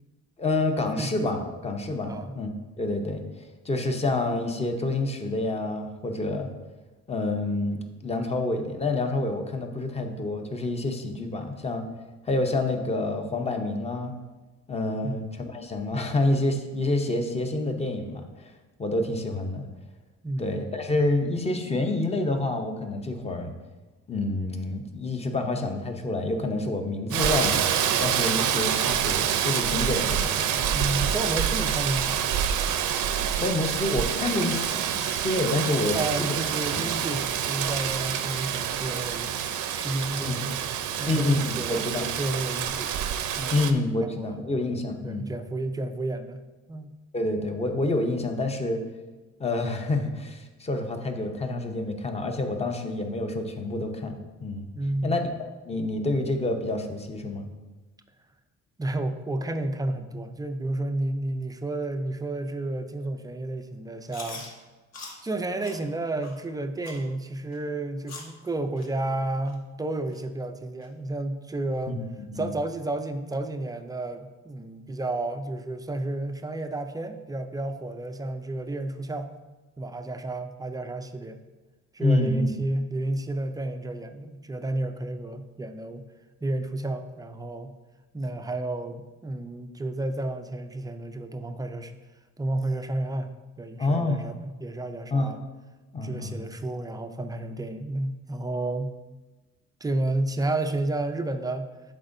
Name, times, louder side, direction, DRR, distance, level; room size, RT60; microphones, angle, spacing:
voice 1, 0.4-2.5 2.8-3.2 3.6-6.5 7.1-11.8 12.3-14.1 14.7-15.2 15.5-18.5 18.8-19.7 20.4-23.5 24.1-27.7 28.0-30.6 30.9-31.1 33.4-36.3 36.7-36.8 40.2-40.4 41.1-42.1 43.5-45.3 47.1-48.8 49.4-54.7 55.0-55.2 55.7-57.5 71.9-72.0 72.3-72.5 82.0-82.5 93.8-94.3 95.1-95.3 95.9-96.4, left 2 dB, 20° left, 4 dB, 0.7 m, -28 dB
voice 2, 20.2-20.7 30.7-32.2 35.9-39.4 39.7-40.6 41.0-41.3 41.6-42.9 43.4-43.6 44.0-44.4 45.0-46.4 46.7-46.9 54.8-55.3 58.8-64.5 65.2-72.0 72.3-79.3 79.8-81.4 81.9-86.1 86.4-87.7 88.1-91.9 92.4-95.4 96.0-98.9 99.8-101.7, right 2 dB, 15° right, 7 dB, 0.3 m, -31 dB
Rain, 27.1-43.7, right 9 dB, 70° right, 0.5 m, -27 dB
Chewing mastication, 64.1-64.5 64.9-65.2 65.6-65.8 66.2-66.3 66.8-67.0 67.5-67.6 68.1-68.3 68.8-68.9 69.5-69.6 70.1-70.2 70.8-70.9, left 3 dB, 55° left, 1.3 m, -41 dB
11.0 x 4.4 x 2.6 m, 1.2 s
cardioid pair, 125°, 31 cm